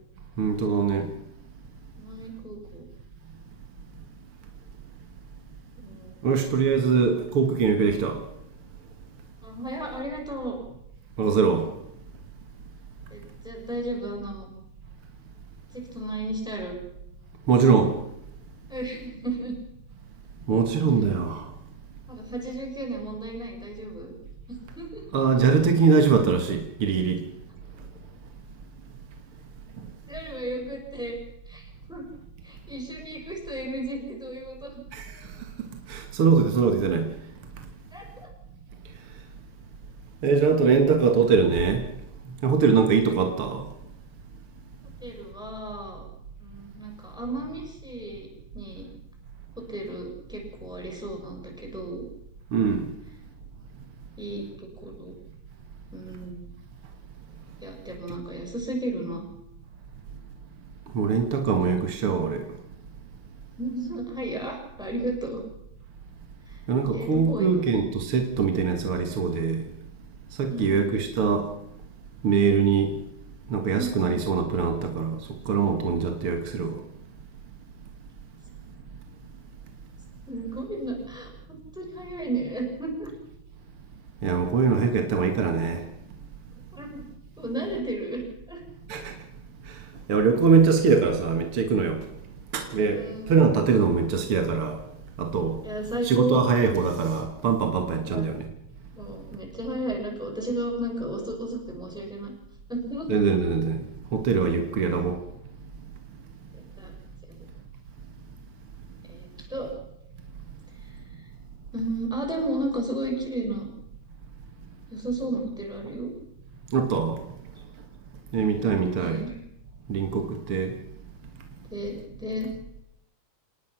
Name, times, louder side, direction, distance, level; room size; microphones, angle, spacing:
voice 1, 0.4-1.1 6.2-8.2 11.2-11.7 17.5-18.0 20.5-21.5 25.1-27.2 34.9-35.1 35.9-37.1 40.2-41.9 42.4-43.6 52.5-52.9 60.9-62.4 66.7-69.6 70.4-71.5 72.2-73.0 73.5-75.2 75.5-76.7 84.2-85.8 88.9-89.1 90.1-92.0 92.5-94.8 95.2-95.6 96.0-98.5 103.1-103.8 104.1-105.2 116.7-117.2 118.3-119.2 119.9-120.7, right 5 dB, 50° right, 2.4 m, -22 dB
voice 2, 2.0-2.9 5.8-6.2 9.4-10.6 13.1-14.5 15.7-16.8 18.7-19.6 22.1-24.1 24.5-25.0 30.1-31.2 31.5-32.0 32.4-34.8 37.9-38.3 45.0-46.0 46.4-48.3 48.5-48.9 49.7-52.0 54.2-55.1 55.9-56.4 57.6-59.3 61.6-61.7 63.6-65.4 66.5-66.6 66.9-67.8 70.5-70.8 73.7-74.2 80.3-83.1 86.7-87.1 87.4-88.6 92.9-93.3 95.6-96.4 98.1-98.3 99.0-102.3 102.7-103.1 104.7-104.9 106.5-106.9 109.1-109.7 111.2-111.3 111.7-113.7 114.9-116.1 118.6-119.3 121.7-122.5, right 1 dB, ahead, 6.1 m, -33 dB
28.5 x 18.5 x 6.0 m
omnidirectional pair, 3.4 m